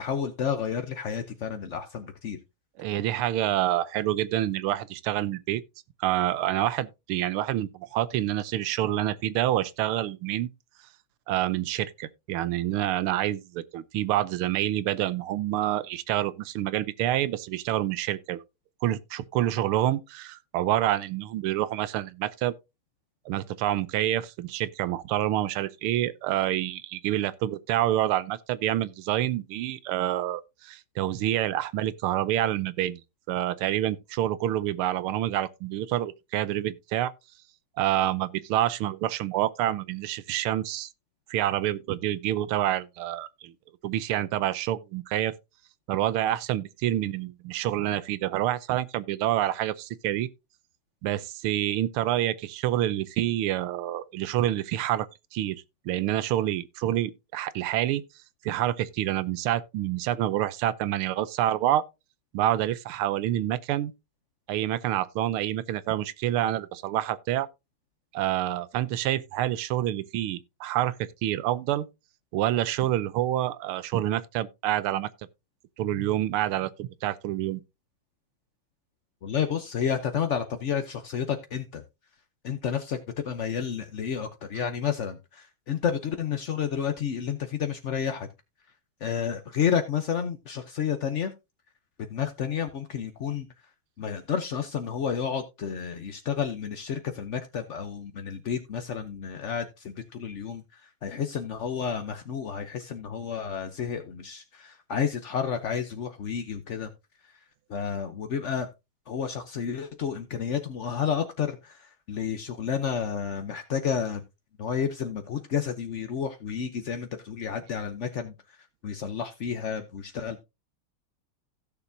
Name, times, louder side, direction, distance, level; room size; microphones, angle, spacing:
voice 1, 0.0-2.4 79.2-81.8 82.4-88.3 89.0-91.3 92.1-93.5 94.0-106.9 107.2-107.4 107.7-108.7 109.1-114.2 114.6-120.4, left 7 dB, 65° left, 0.7 m, -31 dB
voice 2, 2.8-5.6 6.0-10.5 11.3-18.4 18.8-22.6 23.3-33.0 33.3-37.1 37.8-40.9 41.3-43.5 43.8-45.3 45.9-50.3 51.0-58.0 58.4-61.8 62.3-63.9 64.5-67.5 68.1-71.9 72.3-75.1 75.8-77.6, right 13 dB, 90° right, 1.6 m, -27 dB
16.0 x 6.9 x 2.7 m
omnidirectional pair, 2.3 m